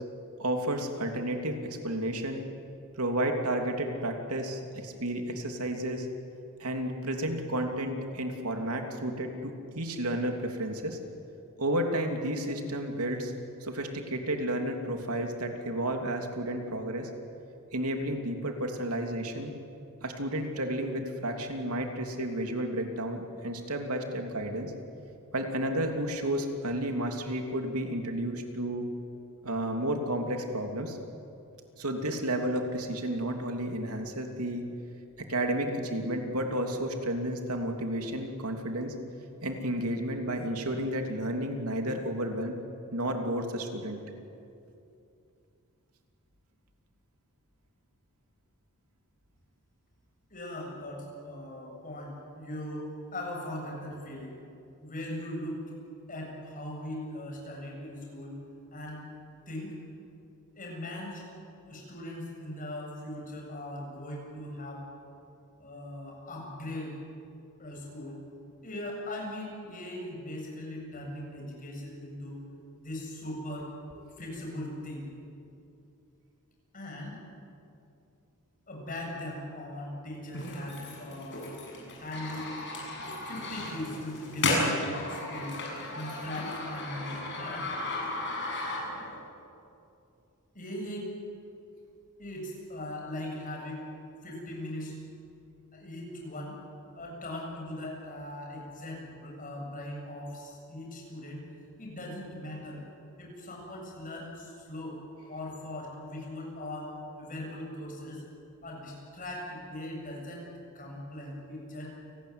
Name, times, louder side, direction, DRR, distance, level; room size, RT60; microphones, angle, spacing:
voice 1, 0.4-2.4 3.0-6.1 6.6-11.0 11.6-13.3 13.6-17.1 17.7-19.5 20.0-24.7 25.3-28.8 29.4-31.0 31.8-34.6 35.2-38.9 39.4-42.6 42.9-44.0, right 1 dB, 85° right, 4 dB, 3.0 m, -32 dB
voice 2, 50.3-54.4 54.8-55.6 56.1-58.4 58.7-59.2 59.5-59.8 60.6-61.3 61.7-64.9 65.6-67.0 67.6-68.2 68.6-72.4 72.8-73.7 74.2-75.1 76.7-77.2 78.7-81.6 82.0-82.5 83.0-85.6 85.9-87.7 90.5-91.1 92.2-93.9 94.2-95.0 95.7-96.6 96.9-101.4 101.8-102.8 103.2-105.0 105.3-108.2 108.6-110.5 110.7-112.0, left 1 dB, 40° left, -1 dB, 7.6 m, -39 dB
sound 1, 80.3-89.2, left 2 dB, 55° left, 8.0 m, -34 dB
29.0 x 19.5 x 9.6 m, 2.7 s
head